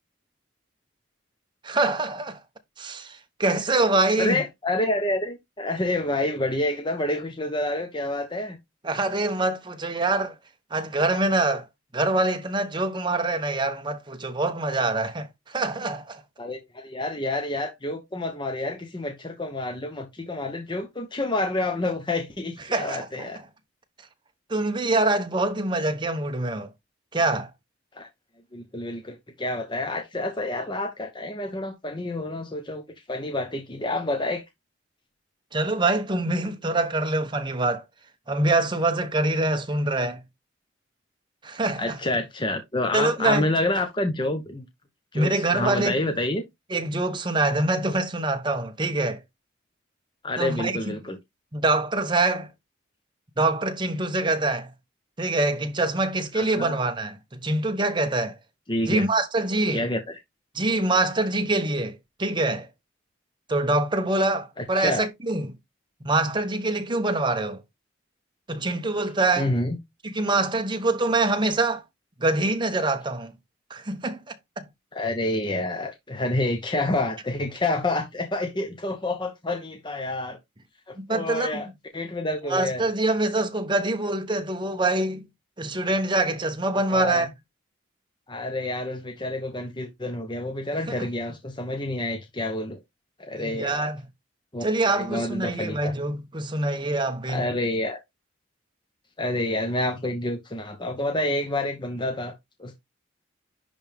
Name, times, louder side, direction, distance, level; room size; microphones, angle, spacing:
voice 1, 1.6-2.4 2.8-4.4 8.8-10.3 10.7-11.7 11.9-16.2 22.7-23.3 24.5-26.7 27.1-27.5 35.5-37.8 38.3-40.2 41.4-42.0 42.9-43.5 45.1-46.0 46.7-49.2 50.4-51.0 51.5-52.5 53.4-54.7 55.2-58.4 58.8-59.9 60.5-62.7 63.5-65.5 66.0-67.6 68.5-69.5 70.0-71.8 72.2-73.3 73.7-74.7 81.0-81.6 82.5-85.2 85.6-87.3 90.7-91.1 93.4-94.0 94.6-97.5, right 2 dB, 25° right, 1.0 m, -25 dB
voice 2, 4.2-8.6 16.4-23.4 27.9-28.1 28.5-32.8 33.1-34.4 41.8-44.7 45.1-46.4 50.2-51.2 56.3-56.8 58.7-59.0 59.7-60.2 64.6-65.0 69.4-69.8 74.9-80.4 80.9-81.7 81.9-82.8 86.9-87.3 88.3-92.8 93.2-93.9 94.5-94.6 94.9-95.9 97.3-98.0 99.2-102.3 102.6-102.8, left 1 dB, 25° left, 1.0 m, -28 dB
10.5 x 3.5 x 3.5 m
head